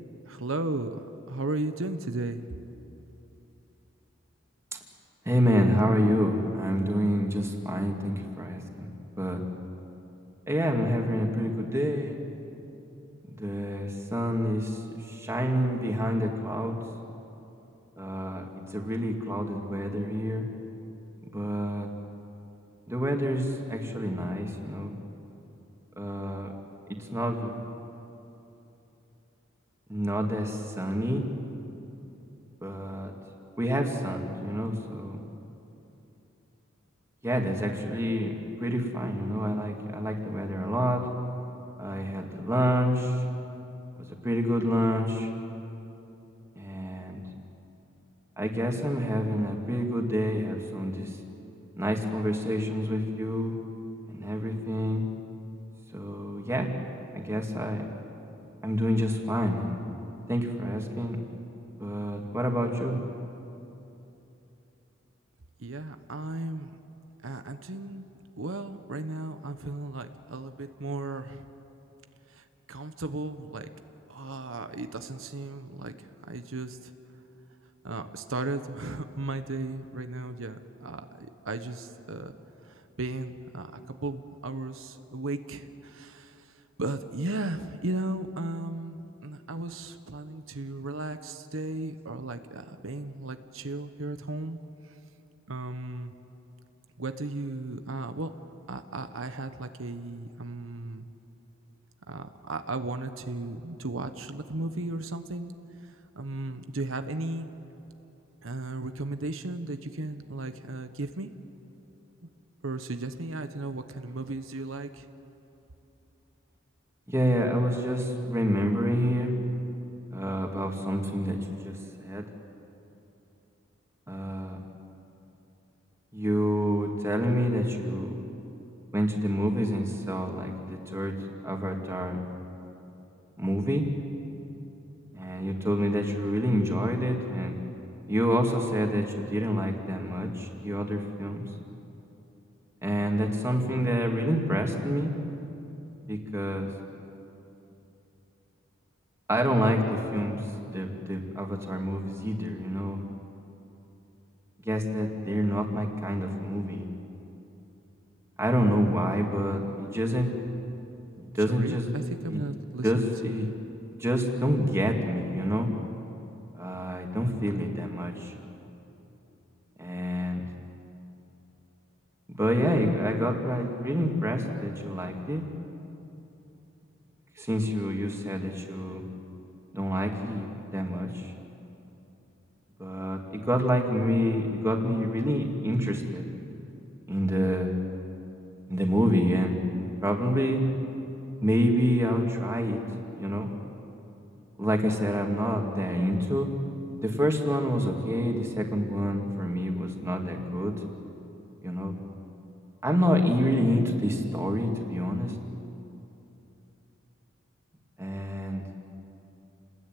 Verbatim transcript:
Hello, how are you doing today? Hey man, how are you? I'm doing just fine, thank you for asking. But yeah, I'm having a pretty good day. The sun is shining behind the clouds. Uh, it's a really clouded weather here, but the weather is actually nice, you know. Uh, it's not not as sunny, but we have sun, you know. So yeah, that's actually pretty fine. You know, I like I like the weather a lot. I had the lunch. It was a pretty good lunch, and I guess I'm having a pretty good day. Have some these nice conversations with you and everything. So yeah, I guess I I'm doing just fine. Thank you for asking. But what about you? Yeah, I'm uh, I'm doing well right now. I'm feeling like a little bit more comfortable. Like, uh, it doesn't seem like I just uh, started my day right now. Yeah, uh, I just uh, been uh, a couple hours awake. But yeah, you know, um, I was planning to relax today or like uh, being like chill here at home. Um, what do you? Uh, well, I, I, I had like a um, uh, I, I wanted to to watch like a movie or something. Um, do you have any uh, recommendation that you can like uh, give me or suggest me? I don't know what kind of movies do you like. Yeah, yeah, I was just remembering here uh, about something that you just said. Uh, you telling me that you went to the movies and saw like the third Avatar movie, and you told me that you really enjoyed it, and you also said that you didn't like that much the other films, and that's something that really impressed me because I don't like the films, the the Avatar movies either. You know, guess that they're not my kind of movie. I don't know why, but it doesn't doesn't Sorry, just I think I'm not it does listening to you. it just don't get me. You know, I don't feel it that much, and but yeah, I got like really impressed that you liked it since you you said that you don't like it that much. But it got like me it got me really interested in the in the movie, and probably maybe I'll try it, you know. Like I said, I'm not that into. The first one was okay, the second one for me was not that good, you know. I'm not really into this story to be honest. And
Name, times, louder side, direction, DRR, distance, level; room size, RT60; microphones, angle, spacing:
voice 1, 0.3-1.0 1.3-2.4 65.6-66.7 67.2-68.0 68.4-71.4 72.3-73.7 74.1-76.9 77.8-82.3 82.6-94.6 94.9-95.0 95.5-96.1 97.0-98.3 98.7-101.0 102.1-105.5 105.8-107.5 108.4-111.3 112.6-115.1 161.4-163.5, right 2 dB, 85° right, 9 dB, 1.1 m, -35 dB
voice 2, 5.3-8.9 9.2-9.4 10.5-12.2 13.3-14.8 15.1-16.8 18.0-20.4 21.3-21.9 22.9-24.9 26.0-26.5 27.0-27.6 29.9-31.2 32.6-33.1 33.6-35.2 37.2-38.3 38.6-41.1 41.8-43.2 44.2-45.3 46.6-47.2 48.4-51.2 51.8-53.6 54.1-55.0 55.9-56.7 57.1-57.8 58.6-59.8 60.3-61.2 61.8-63.0 117.1-119.3 120.1-122.2 124.1-124.6 126.1-128.2 128.9-131.2 131.4-132.2 133.4-133.9 135.1-137.6 138.1-141.5 142.8-145.1 146.1-146.7 149.3-150.4 150.7-153.0 154.6-156.9 158.4-160.3 161.2-161.9 162.3-162.4 162.8-163.5 164.0-165.7 166.6-168.3 169.8-170.4 172.4-175.4 177.4-179.0 179.7-181.3 182.8-186.3 187.1-187.7 188.7-189.5 190.0-190.6 191.4-192.8 193.2-193.5 194.6-196.5 197.0-200.8 201.6-202.0 202.8-205.3 208.0-208.6, equal, 15° right, 2 dB, 2.5 m, -28 dB
29.5 x 20.0 x 9.2 m, 2.9 s
head